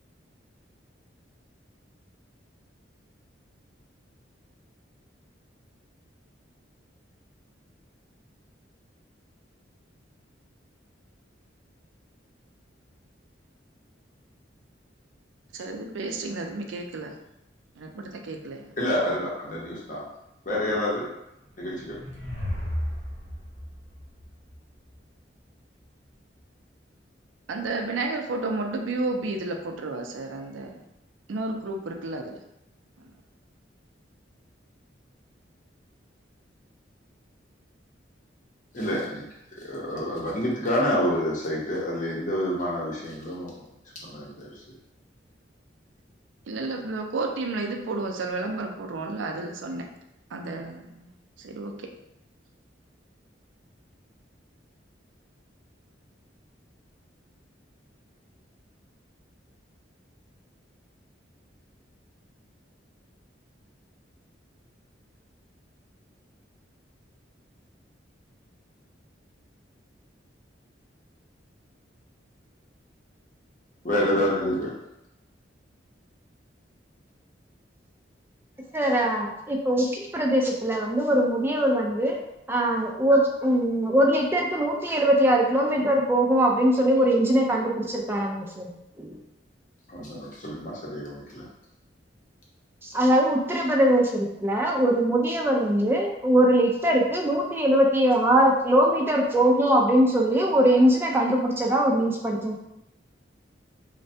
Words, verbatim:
சரி பேஸ்டிங் எதுவுமே கேட்கல, எனக்கு மட்டும் தான் கேட்கல. இல்லை அதுதான் அந்த நியூஸ் தான். வேறு ஏதாவது நிகழ்ச்சிகள்? அந்த விநாயகர் ஃபோட்டோ மட்டும் பிஓபி இதில் போட்டுருவா சார், அந்த இன்னொரு குரூப் இருக்குல்ல அதில். இல்லை வன்னியத்துக்கான ஒரு சைட்டு, அதில் எந்த விதமான விஷயங்களும் இல்லை இல்லை கோர் டீமில் இது போடுவோம் சார், விளம்பரம் போடுவோம்ல, அதில் சொன்னேன். அந்த சரி ஓகே. வேற ஏதாவது இருக்கு சார்? இப்போ உத்தரப்பிரதேசத்துல வந்து ஒரு முதியவர் வந்து ஒரு லிட்டருக்கு நூத்தி எழுபத்தி ஆறு கிலோமீட்டர் போகும் அப்படின்னு சொல்லி ஒரு இன்ஜினை கண்டுபிடிச்சிருக்காங்க சார். அதாவது உத்தரப்பிரதேசத்துல ஒரு முதியவர் வந்து ஒரு லிட்டருக்கு நூத்தி எழுபத்தி ஆறு கிலோமீட்டர் போகும் அப்படின்னு சொல்லி ஒரு இன்ஜினை கண்டுபிடிச்சதா ஒரு நியூஸ் படிச்சேன்.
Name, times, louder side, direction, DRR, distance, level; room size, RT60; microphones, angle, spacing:
voice 1, 15.5-17.2 17.8-18.7 27.5-30.8 31.3-32.4 46.5-49.9 50.3-51.1 51.4-51.7, right 3 dB, 80° right, 3 dB, 0.4 m, -31 dB
voice 2, 18.8-20.0 20.4-21.1 21.6-22.0 38.7-39.2 39.6-43.7 44.0-44.6 73.8-74.7 89.9-91.5, left 1 dB, 40° left, -4 dB, 0.7 m, -28 dB
sound 1, 21.5-24.9, equal, 35° right, 0.7 m, -34 dB
voice 3, 78.7-82.2 82.5-88.7 89.0-89.2 92.8-102.6, right 1 dB, 10° right, 0 dB, 0.3 m, -22 dB
3.2 x 2.2 x 2.6 m, 0.86 s
head